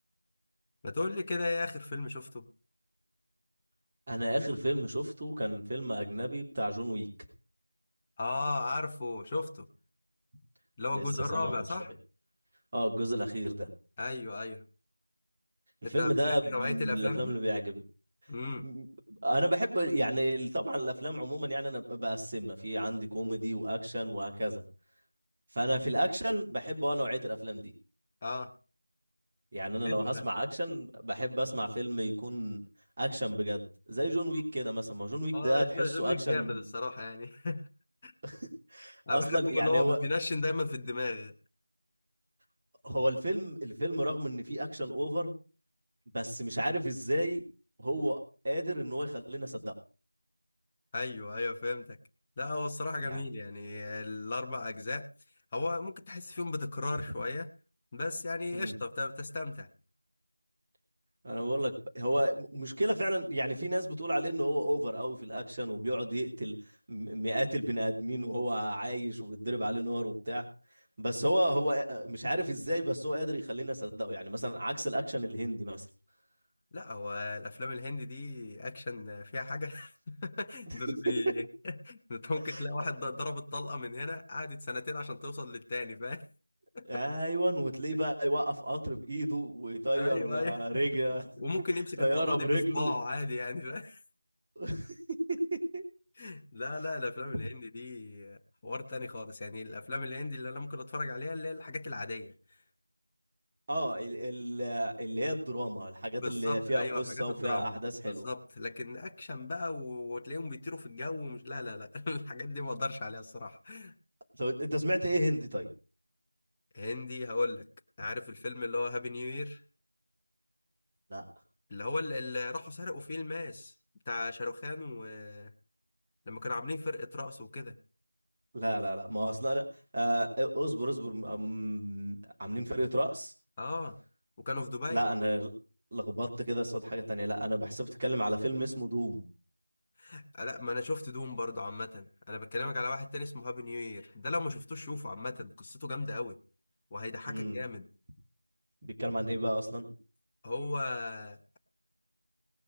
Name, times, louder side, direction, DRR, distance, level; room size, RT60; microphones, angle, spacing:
voice 1, 0.8-2.5 8.2-9.7 10.8-11.9 14.0-14.6 15.8-17.3 18.3-18.7 28.2-28.5 29.8-30.2 35.3-37.7 38.0-38.1 39.1-41.3 50.9-52.0 52.4-55.1 55.5-57.5 57.9-59.7 76.7-86.2 86.7-87.0 89.9-90.8 91.4-94.0 96.2-102.3 106.1-107.8 108.0-113.9 116.7-117.7 118.0-119.6 121.7-123.7 124.1-125.5 126.3-127.8 133.6-134.0 134.4-135.1 140.0-146.4 146.9-147.9 150.4-151.6, left 2 dB, 15° left, -1 dB, 0.9 m, -36 dB
voice 2, 4.1-7.1 10.9-11.0 11.3-11.7 12.7-13.7 15.9-17.8 18.6-24.6 25.5-27.7 29.5-32.6 33.0-36.6 38.2-40.0 42.8-45.3 46.1-47.4 47.8-48.2 48.4-49.7 53.0-53.2 58.5-58.7 61.2-66.5 66.9-70.4 71.0-75.8 81.0-81.1 82.5-82.6 86.9-91.3 92.0-92.9 94.5-94.9 95.3-95.8 103.7-108.3 114.4-115.7 121.1-121.2 128.5-129.6 129.9-133.3 134.9-135.5 135.9-139.2 147.3-147.6 148.8-149.9, equal, 25° right, -2 dB, 3.1 m, -32 dB
19.0 x 6.7 x 6.4 m, 0.36 s
figure-of-eight pair, 175°, 0 cm